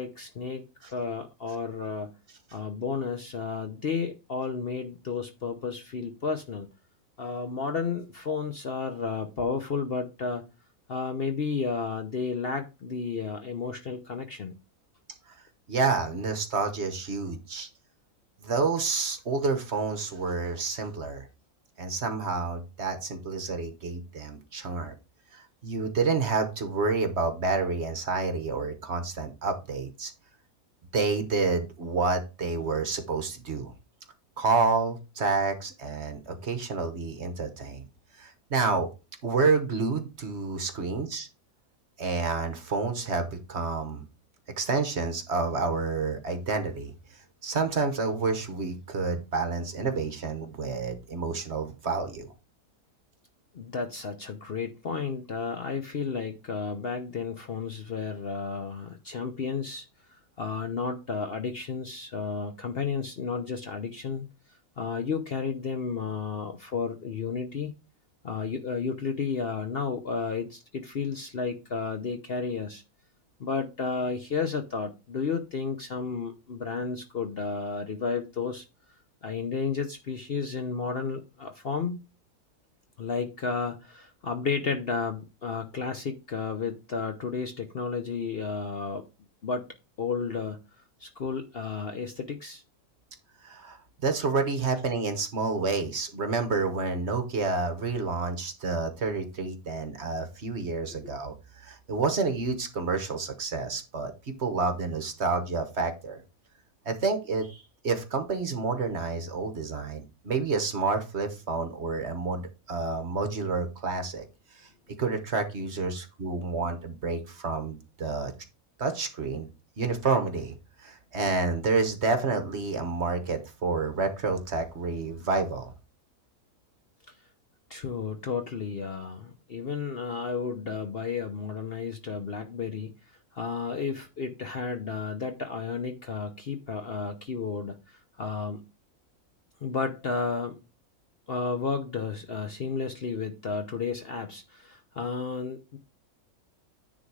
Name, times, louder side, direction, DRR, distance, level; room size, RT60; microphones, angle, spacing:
voice 1, 0.0-2.1 2.5-6.7 7.2-10.4 10.9-14.5 53.5-59.9 60.4-64.2 64.8-67.7 68.2-72.8 73.4-78.6 79.2-82.0 83.0-89.0 89.4-89.7 90.0-90.6 91.0-92.6 127.7-132.9 133.3-138.6 139.6-140.6 141.3-145.8, left 5 dB, 50° left, 6 dB, 0.8 m, -32 dB
voice 2, 15.7-17.7 18.4-21.3 21.8-25.0 25.3-30.1 30.9-33.7 34.4-37.9 38.2-38.9 39.2-41.3 42.0-44.1 44.6-46.9 47.4-52.3 93.4-104.1 104.4-106.2 106.8-114.3 115.0-118.3 118.8-119.5 119.8-120.5 120.8-125.7, right 4 dB, 50° right, 7 dB, 1.3 m, -29 dB
9.8 x 3.8 x 4.8 m, 0.28 s
omnidirectional pair, 1.6 m